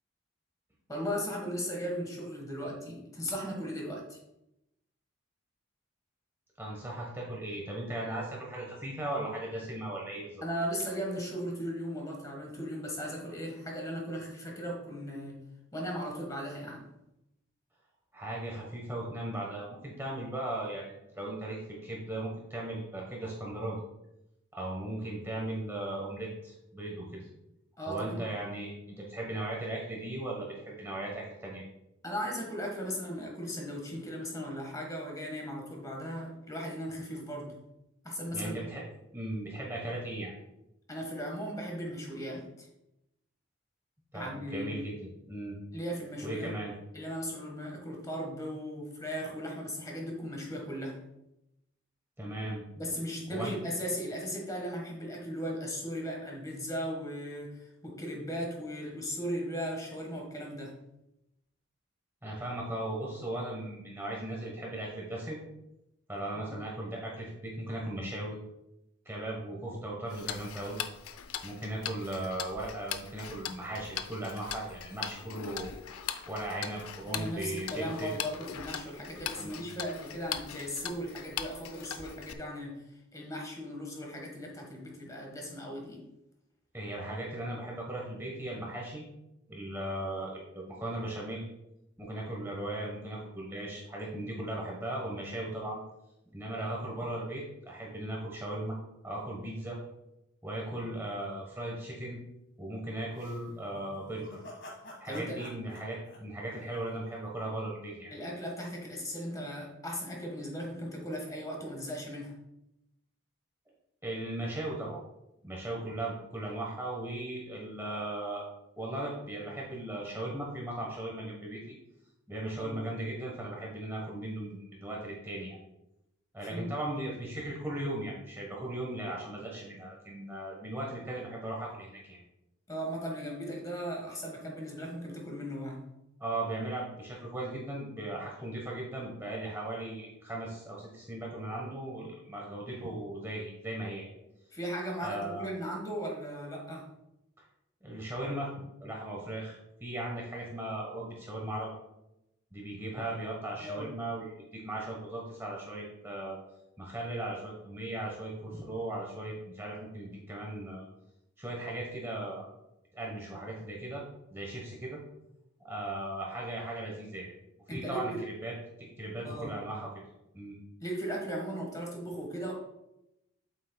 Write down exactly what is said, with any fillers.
والله يا صاحبي لسه جاي من الشغل دلوقتي، تنصحني اكل ايه دلوقتي؟ انصحك تاكل ايه؟ طب انت يعني عايز تاكل حاجه خفيفه ولا حاجه دسمه ولا ايه بالظبط؟ انا لسه جاي من الشغل طول اليوم، والله تعبان طول اليوم، بس عايز اكل ايه حاجه اللي انا اكلها خفيفه كده وتكون وانام على طول بعدها يعني. حاجه خفيفه وتنام بعدها. ممكن تعمل بقى، يعني انت لو انت ليك في الكبده ممكن تعمل كبده اسكندراني، او ممكن تعمل آه، اومليت بيض وكده. اه هو انت طب يعني انت بتحب نوعيات الاكل دي ولا بتحب نوعيات اكل تانية؟ انا عايز اكل اكله، مثلا اكل سندوتشين كده مثلا ولا حاجه، وجاي انام على طول بعدها، الواحد ينام خفيف برضه احسن يعني انت مثلا. بتحب مم، بتحب اكلات ايه يعني؟ انا في العموم بحب المشويات طب جميل يعني. جدا. مم. ليا في وايه المشويات كمان؟ اللي انا مثلا لما اكل طرب وفراخ ولحمه، بس الحاجات دي تكون مشويه كلها. تمام. بس مش ده هو مش انت الاساسي، الاساسي بتاعي اللي انا بحب الاكل اللي هو يبقى السوري بقى، يبقى البيتزا و... والكريبات و- والسوري اللي بقى الشاورما والكلام ده. انا فاهمك. اه بص، هو انا من نوعيه الناس اللي بتحب الاكل الدسم. فلو انا مثلا اكل ده اكل في البيت ممكن اكل مشاوي، كباب وكفته وطرب زي ما انت قلت. ممكن اكل آه، ورق آه، ممكن اكل محاشي بكل انواعها، يعني المحشي كله، ورق عنب، انا كرنب، نفس الكلام فلفل. برضه، اكل المحشي والحاجات دي، بس ماليش فيها قد كده عن زي السوري والحاجات دي، افضل السوري والحاجات دي عن المحشي والرز والحاجات اللي هي بتاعت البيت اللي بقى دسمه قوي دي. هي الحاجات اللي انا بحب اكلها في البيت هي المحاشي، ال- آه، المكرونه البشاميل. ممكن اكل رواية، ممكن اكل جلاش، حاجات من دي كلها بحبها، والمشاوي طبعا. انما لو هاكل بره البيت احب ان انا اكل شاورما، او اكل بيتزا، واكل آه فرايد تشيكن، وممكن اكل آه برجر. طب الحاجات انت دي من الحاجات من الحاجات الحلوه اللي انا بحب اكلها بره البيت يعني. الاكله بتاعتك الاساسيه اللي انت احسن اكله بالنسبه لك ممكن تاكلها في اي وقت وما تزهقش منها؟ المشاوي طبعا، المشاوي كلها بكل انواعها. وال والله انا ب- يعني بحب الشاورما في مطعم شاورما جنب بيتي، بيعمل شاورما اه جامده جدا، فانا بحب ان انا اكل منه من, من وقت للتاني يعني. آه، لكن في طبعا ب- مش فكره كل يوم، يعني مش هيبقى كل يوم لا- عشان ما ازهقش منها، لكن آه، من وقت للتاني بحب اروح اكل هناك يعني. اه المطعم اللي جنب بيتك ده احسن مكان بالنسبه لك ممكن تاكل منه بقى؟ اه بيعملها بشكل كويس جدا، ب- حاجته نظيفه جدا، بقالي حوالي خمس او ست سنين باكل من عنده. ما- جودته زي زي ما هي يعني. في حاجه معينه بتاكلها آه من عنده ولا لا؟ الشاورما لحمه وفراخ. في عندك حاجه اسمها وجبه شاورما عربي، دي بيجيبها بيقطع اه الشاورما ويديك معاها شويه بطاطس، على شويه آه مخلل، على شويه توميه، على شويه كول سلو، على شويه مش عارف، ممكن يديك كمان آه شويه حاجات كده بتقرمش، وحاجات زي كده زي شيبس كده. آه حاجه حاجه لذيذه يعني. وفي انت ليك طبعا في ال- الكريبات الكريبات بكل اه انواعها وكده. مم. ليك في الاكل عموما وبتعرف تطبخ وكده؟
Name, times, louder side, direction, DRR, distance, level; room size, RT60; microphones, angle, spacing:
voice 1, 0.9-4.2 10.4-15.4 15.7-16.9 27.8-28.2 32.0-37.6 38.0-38.6 40.9-42.7 44.1-44.8 45.7-46.5 46.9-51.0 52.8-60.8 66.3-66.6 77.1-86.0 105.0-105.4 108.1-112.4 122.6-122.8 126.4-126.7 132.7-135.9 144.5-146.9 153.6-153.9 167.7-168.2 169.2-169.6 170.8-172.5, equal, 15° left, 0 dB, 1.5 m, -37 dB
voice 2, 6.6-10.4 18.1-23.8 24.5-27.2 27.9-31.6 38.3-38.8 39.1-40.3 44.1-45.6 46.2-46.7 52.2-52.6 53.3-53.5 62.2-65.4 66.1-68.4 69.0-70.8 71.4-75.7 76.3-78.2 79.4-79.6 86.7-89.0 89.5-91.5 92.0-95.8 96.3-98.8 99.0-99.8 100.4-102.2 102.6-104.4 105.0-108.1 114.0-115.0 115.4-118.5 118.8-121.7 122.3-125.6 126.3-132.2 136.2-144.1 145.0-145.4 147.8-151.8 152.5-156.4 156.8-160.8 161.4-162.5 162.9-164.0 164.3-165.0 165.6-167.3 167.7-168.5 169.0-169.9 170.3-170.5, right 1 dB, 10° right, -3 dB, 1.2 m, -37 dB
Tick-tock, 70.1-82.3, left 8 dB, 90° left, 0.6 m, -41 dB
sound 1, 103.1-107.3, left 1 dB, 50° left, 1.7 m, -50 dB
8.5 x 7.7 x 2.3 m, 0.88 s
head